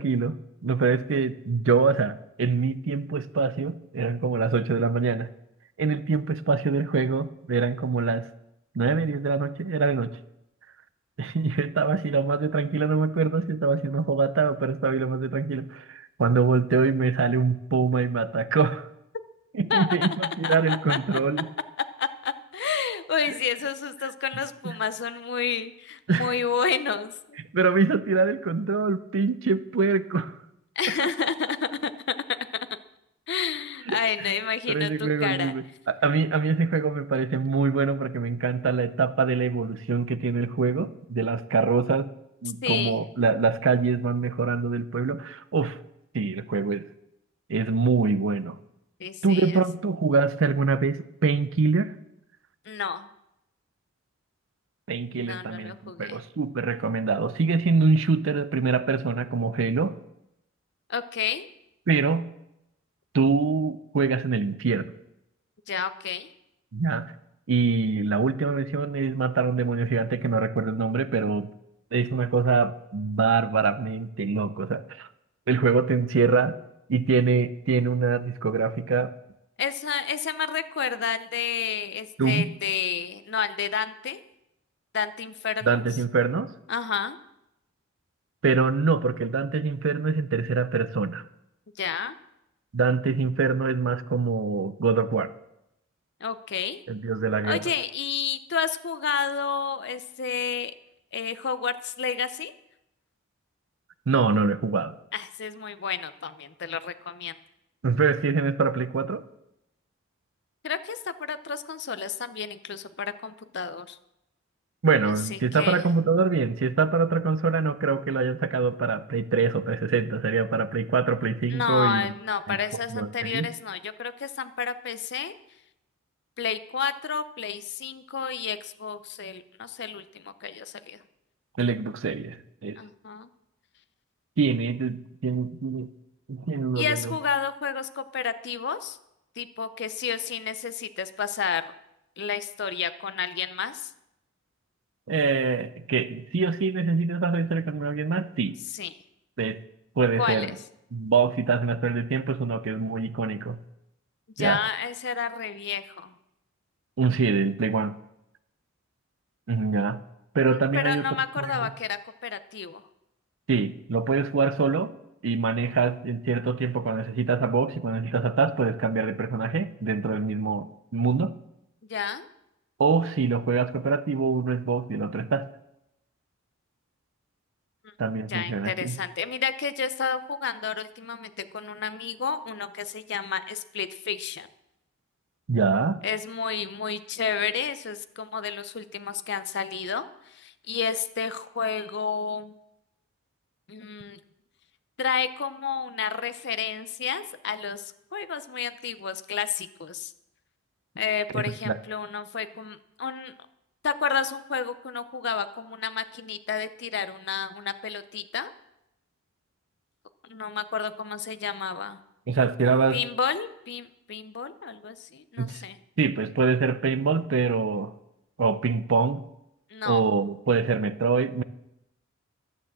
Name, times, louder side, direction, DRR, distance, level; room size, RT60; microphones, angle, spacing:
voice 1, 0.0-5.3 5.8-8.3 8.7-10.1 11.2-18.9 19.5-21.5 24.6-24.7 26.1-26.3 27.5-30.3 31.0-31.1 33.9-34.3 34.7-42.1 42.4-45.8 46.1-46.8 47.5-48.6 49.2-51.9 54.9-60.0 61.9-62.3 63.1-64.9 66.7-67.1 67.5-71.5 71.9-75.1 75.5-76.6 76.9-79.1 82.2-82.5 85.7-86.5 88.4-91.2 92.7-95.3 96.9-97.6 104.1-105.0 107.8-109.2 114.8-122.1 122.5-122.6 122.9-123.5 131.6-132.8 134.4-135.9 136.3-137.1 145.1-148.6 149.4-149.6 150.0-150.5 150.9-153.6 154.4-154.6 157.0-158.0 159.5-160.0 160.3-161.1 161.4-161.7 163.5-164.9 165.2-171.3 172.8-175.5 178.0-179.0 185.5-186.0 201.3-201.8 212.3-213.0 215.4-215.6 216.0-217.9 218.4-219.2 219.9-221.4, right 5 dB, 75° right, 15 dB, 0.6 m, -24 dB
voice 2, 20.4-21.2 22.0-27.4 30.8-32.2 33.3-35.5 42.6-43.0 49.0-49.6 52.7-53.1 55.1-56.2 60.9-61.5 65.7-66.3 79.6-84.2 84.9-85.8 86.7-87.2 91.8-92.2 96.2-96.8 97.4-100.7 101.1-102.5 105.1-107.3 110.6-114.0 115.0-115.8 121.5-125.3 126.4-131.0 132.8-133.3 136.8-139.0 139.4-141.7 142.2-143.9 148.7-148.9 150.2-150.5 154.4-156.1 160.6-162.8 171.9-172.3 178.3-184.5 186.0-190.0 190.3-192.5 193.7-194.2 195.0-197.8 198.1-200.1 201.0-203.3 203.8-208.5 210.3-212.0 212.9-215.8 219.7-220.0, left 6 dB, 60° left, 14 dB, 0.7 m, -30 dB
11.5 x 9.7 x 7.4 m, 0.85 s
head